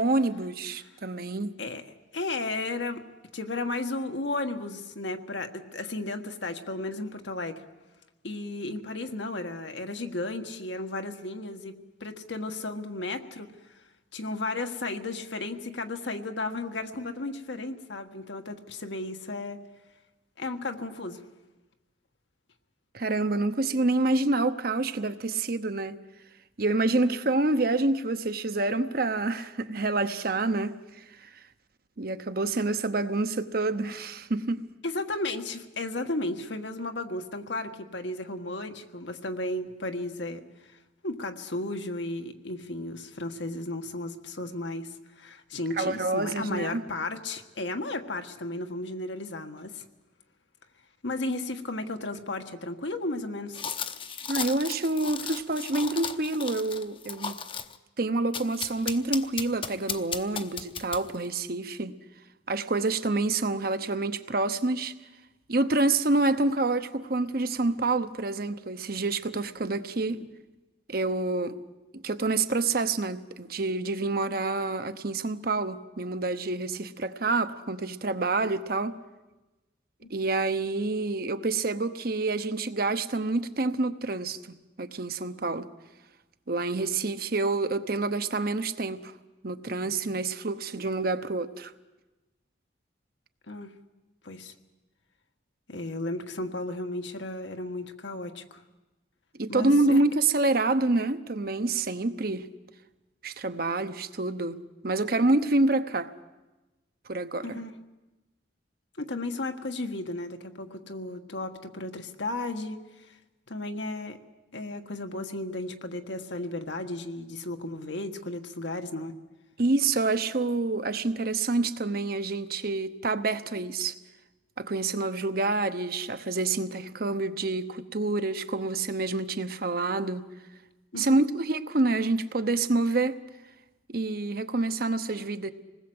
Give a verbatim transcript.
ônibus também. É, é era, tipo, era mais o, o ônibus, né, pra, assim, dentro da cidade, pelo menos em Porto Alegre. E em Paris, não, era, era gigante, eram várias linhas, e pra tu ter noção do metro, tinham várias saídas diferentes, e cada saída dava em lugares completamente diferentes, sabe? Então, até tu perceber isso é, é um bocado confuso. Caramba, não consigo nem imaginar o caos que deve ter sido, né? E eu imagino que foi uma viagem que vocês fizeram pra relaxar, né? E acabou sendo essa bagunça toda. Exatamente, exatamente, foi mesmo uma bagunça. Então, claro que Paris é romântico, mas também Paris é um bocado sujo e, enfim, os franceses não são as pessoas mais gentis. Calorosas, a maior né? parte, é a maior parte também, não vamos generalizar, mas... Mas em Recife, como é que é o transporte? É tranquilo, mais ou menos? Ah, eu acho o transporte bem tranquilo, eu, eu tenho uma locomoção bem tranquila, pegando ônibus e tal, por Recife. As coisas também são relativamente próximas. E o trânsito não é tão caótico quanto o de São Paulo, por exemplo. Esses dias que eu tô ficando aqui, eu, que eu tô nesse processo, né, de, de vir morar aqui em São Paulo, me mudar de Recife pra cá, por conta de trabalho e tal. E aí eu percebo que a gente gasta muito tempo no trânsito aqui em São Paulo. Lá em Recife eu, eu tendo a gastar menos tempo no trânsito, nesse fluxo de um lugar para o outro. Ah, pois. É, eu lembro que São Paulo realmente era, era muito caótico. E todo Mas, mundo é... muito acelerado, né? Também, sempre. Os trabalhos, tudo. Mas eu quero muito vir para cá, por agora. Uhum. Também são épocas de vida, né? Daqui a pouco tu, tu opta por outra cidade. Também é, é coisa boa, assim, da gente poder ter essa liberdade de, de se locomover, de escolher outros lugares, não é? Isso, eu acho, acho interessante também a gente estar tá aberto a isso. A conhecer novos lugares, a fazer esse intercâmbio de culturas, como você mesmo tinha falado. Isso é muito rico, né? A gente poder se mover e recomeçar nossas vidas.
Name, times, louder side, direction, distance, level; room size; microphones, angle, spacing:
voice 1, 0.0-1.5 22.9-26.0 26.6-31.3 32.0-34.6 45.8-46.8 54.3-57.4 58.0-62.0 62.5-64.9 65.5-70.2 70.9-71.6 71.9-79.0 80.1-85.7 86.5-89.1 89.4-91.7 99.3-102.5 103.2-106.1 107.1-107.6 119.6-123.9 124.6-130.3 130.9-133.2 133.9-135.5, right 2 dB, 55° right, 0.9 m, -27 dB
voice 2, 2.1-3.0 3.3-7.6 8.2-13.8 14.1-19.6 20.4-21.2 27.0-27.2 34.8-40.4 41.0-49.8 51.0-53.6 70.1-70.2 80.0-80.1 87.1-87.2 93.5-93.7 94.2-94.5 95.7-98.6 99.5-100.0 107.4-107.7 109.0-113.2 113.5-114.2 114.5-119.2 130.9-131.2, left 2 dB, 75° left, 1.5 m, -34 dB
sound 1, 53.5-57.8 58.3-61.3, left 6 dB, 30° left, 0.9 m, -35 dB
26.5 x 20.0 x 7.9 m
head